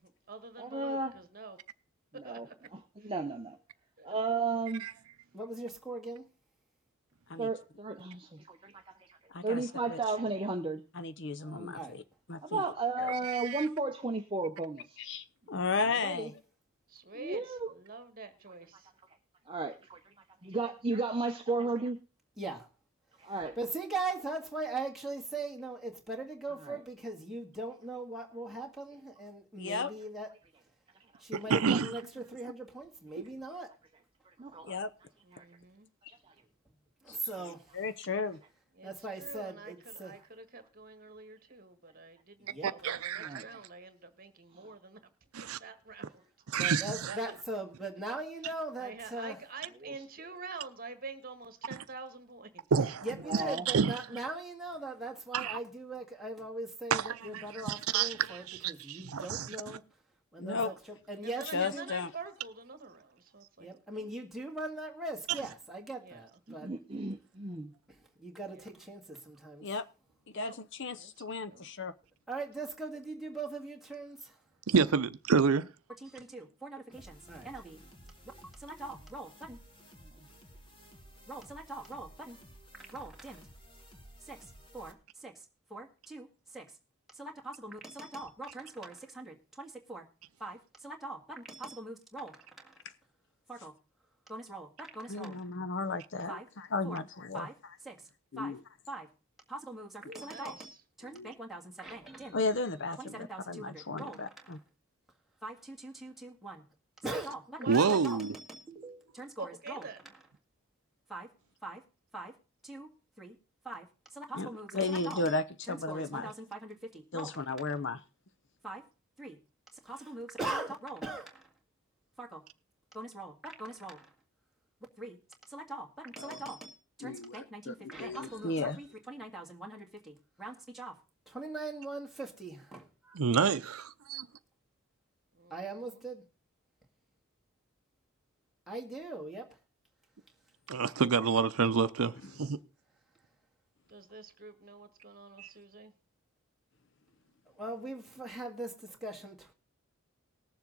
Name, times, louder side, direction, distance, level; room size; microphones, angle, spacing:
voice 1, 0.0-1.6 2.2-2.7 3.0-3.1 4.0-4.2 16.9-18.7 35.2-35.9 38.7-45.1 45.3-46.2 48.8-52.7 60.6-60.8 61.2-63.7 63.9-64.1 66.0-66.2 68.5-68.6 70.3-70.5 71.0-71.2 71.5-71.7 100.0-100.8 107.6-108.0 109.4-110.1 135.4-136.0 143.9-145.9, right 4 dB, 40° right, 1.5 m, -47 dB
voice 2, 0.6-1.1 2.1-2.5 2.7-3.6 4.0-4.9 7.4-9.2 9.4-10.8 11.4-11.8 12.4-15.0 17.1-17.7 19.5-20.0 20.4-22.0 23.2-23.6 26.6-26.8 34.2-34.8 35.3-35.4 43.2-43.5 44.5-44.7 49.8-49.9 53.2-53.7 66.6-67.7 80.0-80.1, right 3 dB, 25° right, 0.7 m, -34 dB
voice 3, 5.3-6.2 11.7-12.0 15.8-16.3 22.4-22.7 23.6-30.3 31.2-33.7 37.0-37.6 38.8-40.1 42.5-42.7 46.5-49.4 53.0-59.8 60.3-60.7 61.1-61.9 63.6-66.7 68.2-69.7 72.3-74.3 76.0-77.8 78.6-79.6 81.3-82.4 82.9-83.4 84.2-84.4 84.7-85.3 85.7-86.6 87.1-90.1 90.4-92.8 93.5-93.7 94.3-95.4 96.3-96.5 96.8-97.0 97.3-97.5 97.8-97.9 98.4-98.5 98.9-99.1 99.5-102.4 103.0-104.2 105.4-106.6 107.0-109.8 111.1-111.3 111.6-111.8 112.1-112.3 112.6-112.9 113.2-113.4 113.6-115.3 115.7-117.3 118.6-118.8 119.2-119.4 119.8-121.4 122.2-122.4 122.9-124.1 125.0-125.2 125.5-130.9 131.3-133.2 135.5-136.2 138.7-139.5 147.6-149.5, right 2 dB, ahead, 1.8 m, -41 dB
voice 4, 9.3-9.6 9.9-10.0 11.0-12.0 12.3-12.6 13.0-13.1 15.0-16.3 29.6-29.9 34.6-34.9 37.5-38.4 60.4-60.7 61.5-62.1 69.6-69.8 70.3-71.9 95.1-97.5 98.3-98.6 101.0-101.3 102.3-104.6 114.3-116.3 117.1-118.0 126.2-126.4 127.0-128.8, left 3 dB, 55° left, 0.7 m, -35 dB
voice 5, 13.1-13.6 31.5-31.9 33.2-33.3 42.6-43.4 45.3-45.6 46.5-47.2 52.7-54.0 55.3-55.6 56.9-59.5 74.7-75.7 107.7-108.3 133.1-133.8 134.1-134.2 140.7-142.1 142.4-142.6 145.4-145.5, right 6 dB, 80° right, 0.6 m, -29 dB
sound 1, 76.9-84.9, equal, 25° left, 1.6 m, -55 dB
19.5 x 7.2 x 3.9 m
head